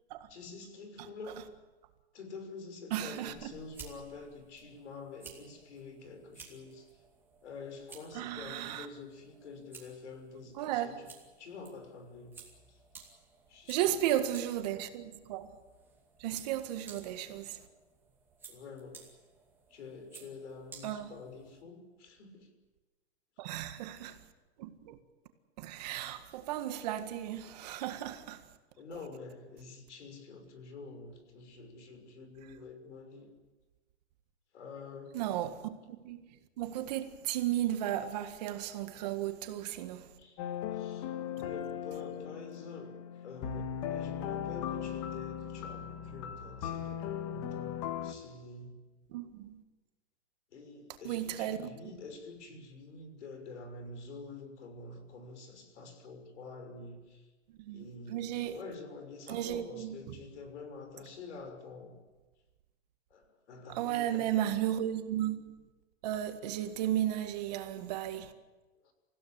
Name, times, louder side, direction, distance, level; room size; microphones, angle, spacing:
voice 1, 0.3-1.4 2.1-7.0 7.4-11.1 11.4-12.4 12.7-12.8 13.5-14.7 18.5-19.1 19.7-22.5 23.5-23.6 28.8-33.3 34.5-35.2 40.2-48.8 50.5-57.3 57.7-61.9 63.1-64.5 68.8-68.9, left 4 dB, 90° left, 6.3 m, -47 dB
voice 2, 2.9-3.4 8.1-8.9 10.6-11.0 13.7-15.5 16.2-17.6 20.8-21.1 23.4-24.2 24.6-25.0 25.6-28.4 35.1-36.3 36.6-40.1 49.1-49.6 51.0-51.9 57.7-58.6 59.3-60.2 63.8-65.5 66.0-68.3, right 12 dB, 35° right, 1.8 m, -34 dB
sound 1, 3.3-21.6, right 5 dB, 5° right, 2.3 m, -56 dB
sound 2, 40.4-48.1, left 9 dB, 30° left, 1.4 m, -38 dB
28.0 x 16.5 x 9.0 m
supercardioid pair, 175°, 34 cm